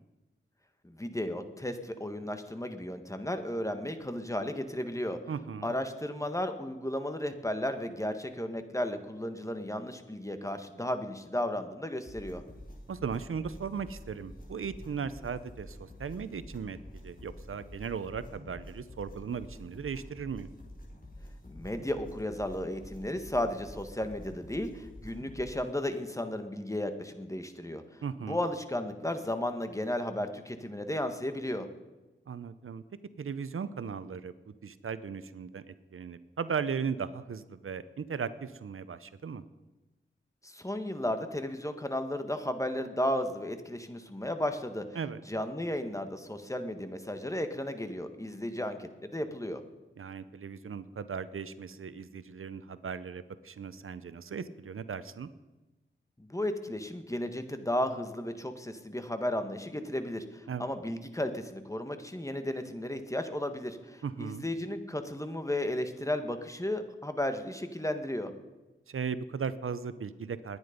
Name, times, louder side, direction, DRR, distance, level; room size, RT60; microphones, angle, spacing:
voice 1, 0.8-5.2 5.6-12.4 21.5-27.8 28.2-31.7 40.4-44.8 45.3-49.6 56.2-68.3, left 1 dB, 15° left, 8 dB, 1.5 m, -34 dB
voice 2, 5.3-5.7 12.9-20.5 28.0-28.4 32.3-32.8 33.2-34.3 34.6-39.4 44.9-45.2 50.0-55.3 60.5-60.7 64.0-64.4 68.9-70.6, right 6 dB, 85° right, 14 dB, 0.7 m, -37 dB
sound 1, 12.1-25.7, left 1 dB, 45° left, 5.0 m, -48 dB
21.0 x 9.8 x 5.2 m, 1.1 s
wide cardioid pair, 60°, 21 cm